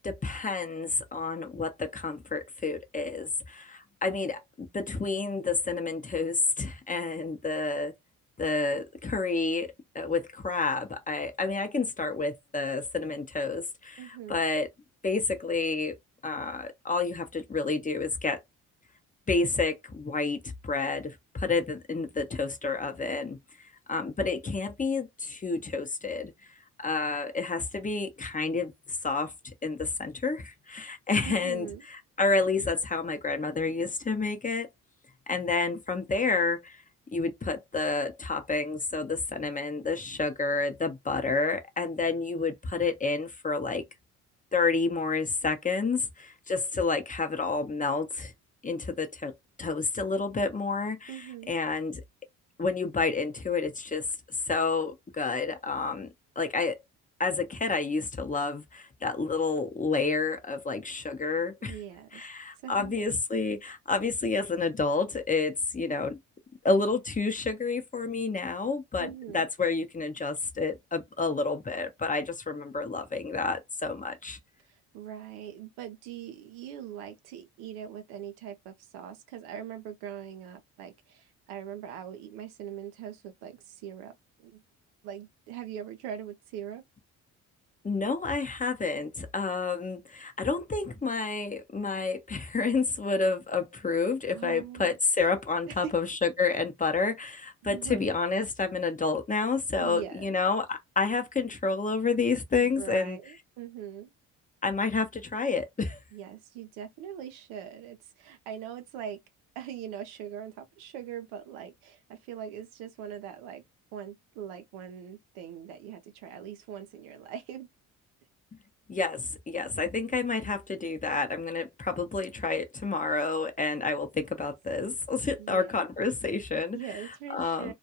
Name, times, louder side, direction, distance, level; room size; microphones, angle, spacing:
voice 1, 0.0-7.9 8.4-14.7 15.0-16.0 16.2-18.4 19.3-23.4 23.9-26.3 26.8-28.7 29.0-31.7 32.2-34.7 35.3-36.8 37.1-43.8 44.5-48.3 48.6-52.0 52.6-56.1 56.4-56.8 57.2-61.7 62.1-66.2 66.6-74.4 87.8-103.2 104.6-106.0 118.9-126.8 127.3-127.7, left 4 dB, 20° left, 0.7 m, -29 dB
voice 2, 14.0-14.4 31.2-31.8 51.1-51.5 61.7-62.2 62.6-63.0 69.0-69.5 74.7-84.6 85.0-86.8 94.3-95.0 95.7-95.9 97.6-98.1 99.8-100.3 102.5-104.1 106.1-109.2 109.6-113.6 113.9-117.7 125.4-125.7 126.7-127.7, right 10 dB, 80° right, 0.6 m, -41 dB
2.3 x 2.2 x 2.8 m
hypercardioid pair, 55°, 38 cm